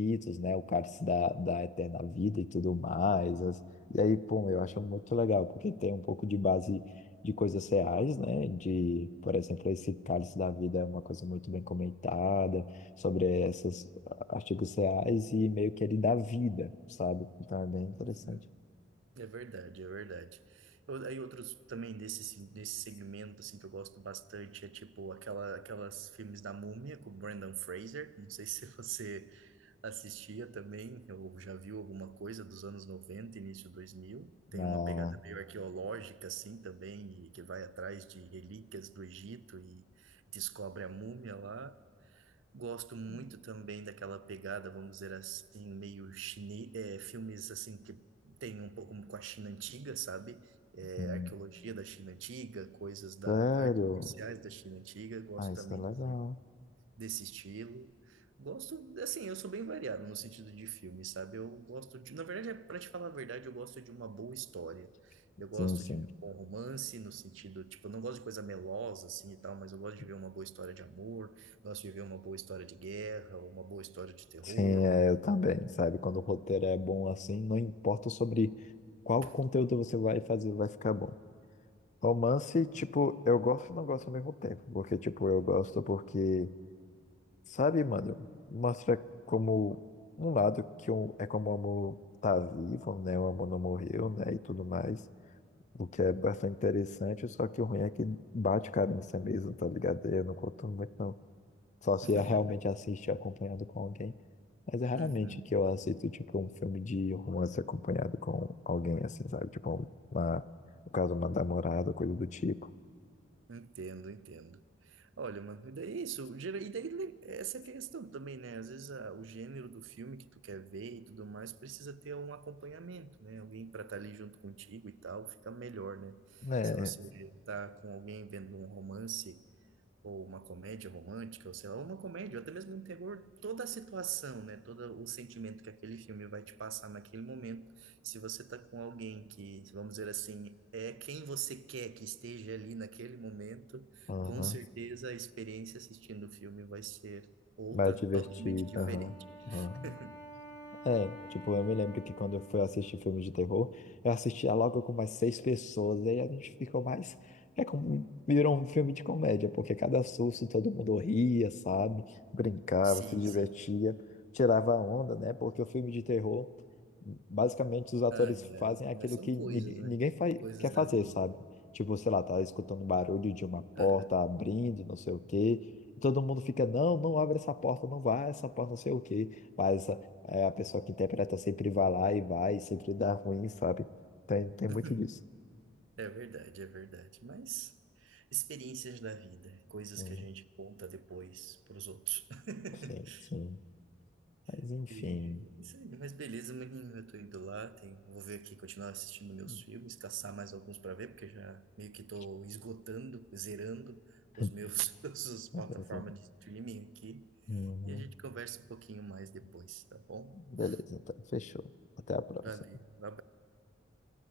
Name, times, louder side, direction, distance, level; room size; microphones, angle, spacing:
voice 1, 0.0-3.6 3.9-6.8 7.2-12.7 13.0-16.7 17.0-18.4 34.5-35.2 43.1-43.2 51.0-51.3 53.3-54.1 55.4-56.4 65.6-66.1 74.4-78.6 79.1-81.1 82.0-86.5 87.5-89.8 90.2-95.0 95.8-101.1 101.8-104.1 104.7-110.5 110.9-112.6 126.4-126.9 144.1-144.6 147.7-149.1 149.5-150.0 150.8-157.1 157.6-162.0 162.3-164.0 164.3-166.5 167.0-171.5 171.7-175.7 176.0-183.9 184.3-185.2 190.0-190.3 192.9-193.6 194.5-195.5 199.5-199.6 204.4-204.5 205.5-206.1 207.5-208.0 210.3-211.6 212.1-212.5, left 4 dB, 40° left, 0.4 m, -32 dB
voice 2, 18.0-18.5 19.2-41.8 42.1-56.2 57.0-74.9 79.2-79.3 102.0-102.6 104.9-105.5 113.5-129.4 130.0-150.2 162.8-163.5 168.1-170.0 170.4-171.2 173.7-174.1 184.7-185.1 185.9-187.7 188.0-193.3 194.5-194.6 194.9-204.0 204.4-210.4 210.6-210.7 212.4-213.2, right 6 dB, 85° right, 0.6 m, -43 dB
Wind instrument woodwind instrument, 148.2-153.6, right 1 dB, 20° left, 5.3 m, -50 dB
25.5 x 15.5 x 8.0 m
head